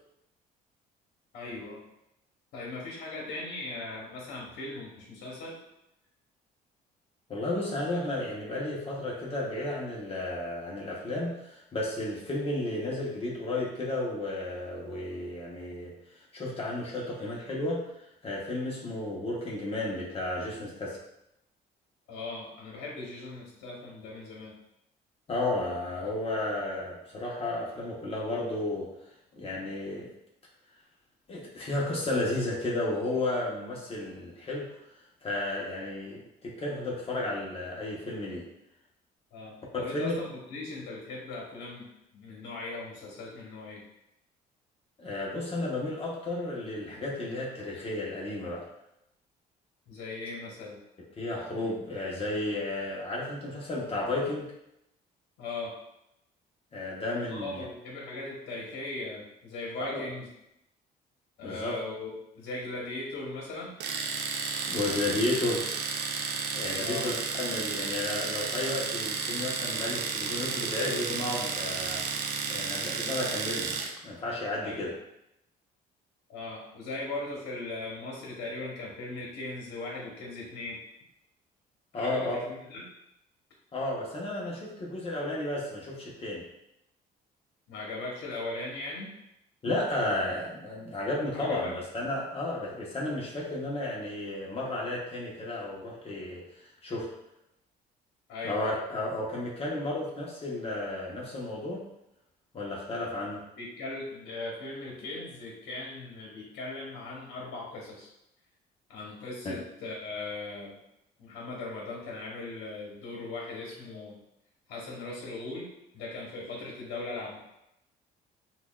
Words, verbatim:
ايوه. طيب ما فيش حاجة تاني آه، مثلا فيلم مش مسلسل؟ والله بص انا ما يعني بقالي فتره كده بعيد عن ال- عن الافلام. بس الفيلم اللي نازل جديد قريب كده و- ويعني شفت عنه شويه تقييمات حلوه. آه، فيلم اسمه وركينج مان بتاع جيسون ستاثام. اه انا بحب جيسون ستاثام ده من زمان. اه هو بصراحه افلامه كلها برضه يعني فيها قصة لذيذة كده وهو ممثل حلو. فيعني تتكلم وانت بتتفرج على أي فيلم ليه. اه هو طب انت اصلا الفيلم ما قلتليش انت بتحب افلام من نوع ايه او مسلسلات من نوع ايه؟ آه، بص أنا بميل أكتر للحاجات اللي هي التاريخية القديمة بقى. زي ايه مثلا؟ اللي فيها حروب آه، زي آه، عارف أنت المسلسل بتاع فايكنج. اه آه، ده من اه بتحب الحاجات التاريخية زي اه فايكنجز، بالظبط. آه زي جلاديتور مثلا. وجلاديتور. جلاديتور اه ده من يعني أنا لو في أي وقت يكون مثلا بقالي في التلفزيون مش بتاعي لازم أقعد آه، يعني أبدأ كده أكمله. ما ينفعش يعدي كده. اه وزي برضه في مصر تقريبا كان فيلم الكنز واحد والكنز اتنين، اه عجبك اه الفيلم ده؟ اه بس انا انا شفت الجزء الاولاني بس ما شفتش التاني. ما عجبكش الاولاني يعني؟ لا آه عجبني طبعا عجبك. بس انا اه بس بس انا مش فاكر ان انا يعني مر عليا التاني كده او رحت شفته. هو ايوه هو كان بيتكلم برضه في نفس ال- نفس الموضوع ولا اختلف عنه؟ بيتكلم ده فيلم الكنز كان بيتكلم عن اربع قصص، عن قصة آه، محمد رمضان كان عامل آه، دور واحد اسمه حسن راس الغول، ده كان في فترة الدولة العباسية.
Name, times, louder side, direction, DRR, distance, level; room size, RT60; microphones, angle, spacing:
voice 1, 1.3-1.9 2.5-5.6 22.1-24.6 39.3-43.8 49.9-50.8 55.4-55.7 57.3-60.3 61.4-63.7 66.7-67.1 74.6-74.8 76.3-80.8 81.9-82.8 87.7-89.1 91.3-91.7 98.3-98.6 103.6-108.1 108.9-110.8 111.2-114.2 114.7-115.7 115.9-117.4, left 2 dB, 80° left, -3 dB, 1.0 m, -39 dB
voice 2, 7.3-21.0 25.3-28.9 29.3-30.1 31.3-34.7 35.2-38.4 39.7-40.1 45.0-48.6 51.2-54.5 56.7-57.6 59.8-60.1 61.4-61.7 64.7-65.7 66.5-72.1 72.5-73.7 74.0-74.9 81.9-82.4 83.7-86.4 89.6-97.1 98.4-101.8 102.5-103.4 109.4-109.6, left 2 dB, 35° left, -4 dB, 0.8 m, -33 dB
Domestic sounds home sounds, 63.8-74.0, right 5 dB, 80° right, 0.5 m, -32 dB
5.7 x 2.4 x 2.2 m, 0.82 s
cardioid pair, 110°, 17 cm